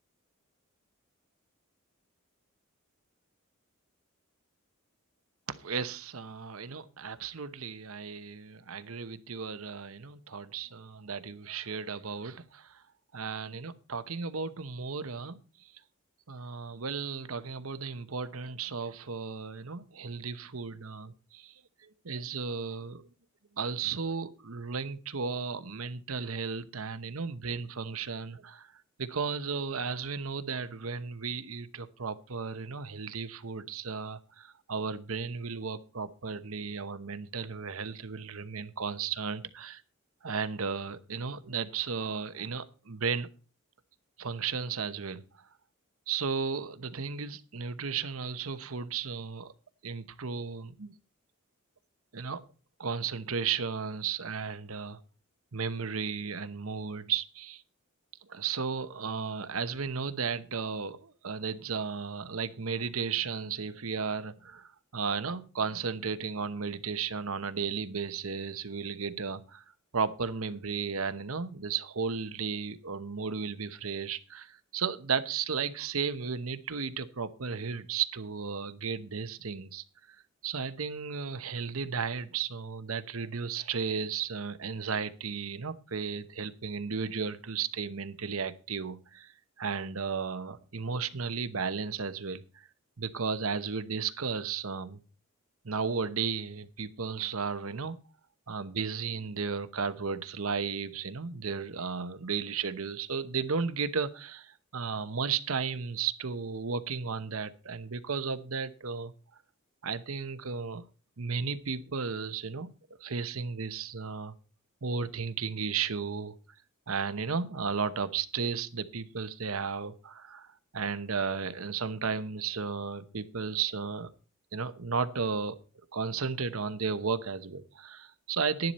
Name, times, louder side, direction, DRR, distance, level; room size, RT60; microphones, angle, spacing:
voice 1, 5.5-12.8 13.1-15.4 16.3-21.5 21.8-23.0 23.6-28.7 29.0-39.8 40.2-43.3 44.2-45.2 46.1-49.5 49.8-50.9 52.1-52.4 52.8-55.0 55.5-57.6 58.3-69.6 69.9-79.8 80.4-89.3 89.6-92.7 93.0-95.0 95.6-98.0 98.5-109.1 109.8-110.8 111.2-112.7 113.0-114.3 114.8-116.4 116.9-120.5 120.7-124.1 124.5-125.6 125.9-128.7, right 5 dB, 75° right, 12 dB, 1.0 m, -34 dB
11.5 x 10.5 x 4.2 m, 0.35 s
head